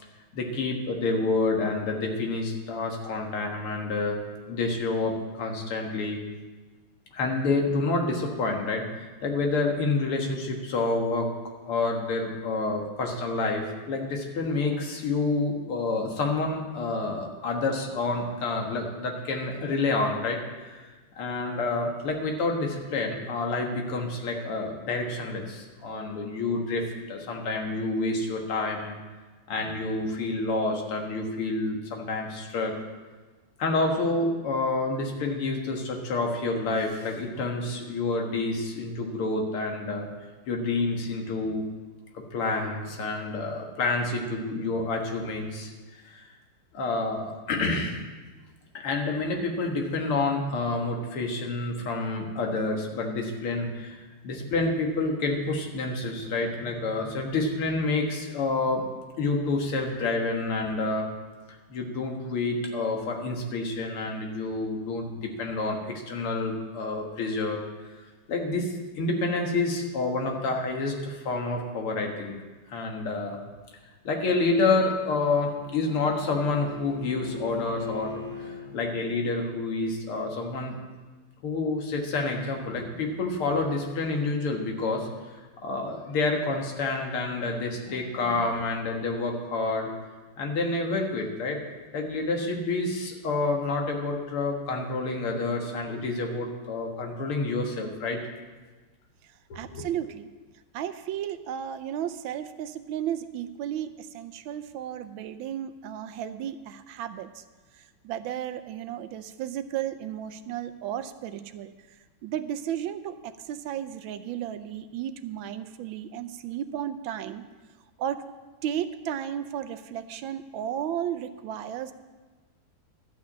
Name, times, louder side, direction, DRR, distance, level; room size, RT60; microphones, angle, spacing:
voice 1, 0.3-4.2 4.5-6.2 7.1-11.3 11.6-20.9 21.2-28.9 29.5-32.7 33.6-40.1 40.5-41.7 42.3-46.3 46.7-48.0 48.7-58.8 59.2-61.1 61.7-67.6 68.3-72.3 72.7-73.4 74.0-78.1 78.4-80.8 81.4-85.1 85.6-89.9 90.4-91.6 91.9-98.2 99.5-99.9, left 3 dB, 80° left, 2 dB, 2.4 m, -28 dB
Bowed string instrument, 74.8-78.7, left 4 dB, 15° right, 1.1 m, -40 dB
voice 2, 99.2-100.3 100.7-107.4 107.7-117.4 118.0-118.2 118.6-121.9, right 10 dB, 75° right, 11 dB, 1.3 m, -34 dB
12.5 x 5.9 x 8.6 m, 1.3 s
omnidirectional pair, 2.4 m